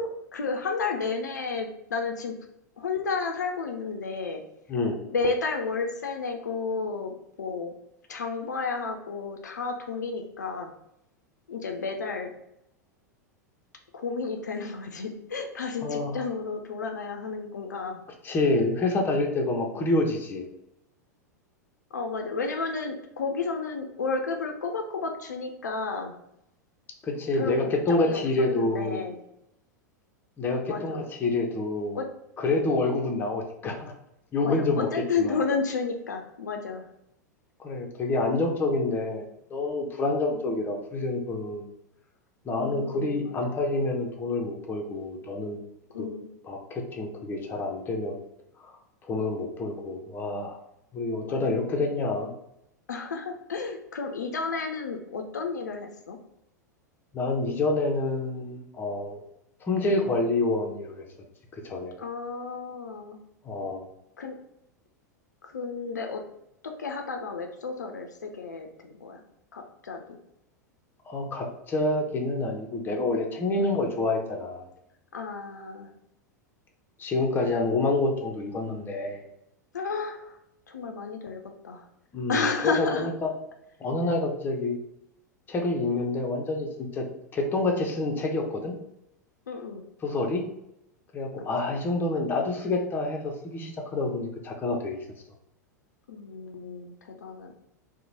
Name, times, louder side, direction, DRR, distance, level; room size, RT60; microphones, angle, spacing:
voice 1, 0.0-2.3 2.8-4.4 5.1-7.7 8.1-10.7 11.5-12.3 13.9-18.0 21.9-26.2 27.3-27.6 27.9-29.2 30.7-31.1 31.9-32.1 34.4-36.9 40.3-40.4 42.6-43.4 45.9-46.3 51.2-51.6 52.9-56.2 62.0-63.2 64.2-64.4 65.4-66.2 66.6-69.2 69.5-70.2 73.6-73.7 75.1-75.9 79.7-80.4 80.7-81.9 82.3-83.1 89.5-89.8 92.2-92.3 96.1-97.5, left 4 dB, 80° left, 4 dB, 0.4 m, -32 dB
voice 2, 4.7-5.0 15.8-16.2 18.2-20.5 27.0-29.0 30.4-32.0 32.4-33.9 34.3-35.4 37.6-41.7 42.4-45.6 46.0-46.1 46.4-48.2 48.6-48.7 49.1-50.6 50.9-52.3 57.1-59.2 59.6-61.1 61.5-61.9 63.4-63.8 71.0-74.7 77.0-79.2 82.1-83.3 83.8-84.8 85.5-87.0 87.3-88.7 90.0-90.4 91.1-95.0, left 2 dB, 20° left, 1 dB, 0.5 m, -28 dB
2.8 x 2.1 x 2.7 m, 0.81 s
figure-of-eight pair, 90°, 9 cm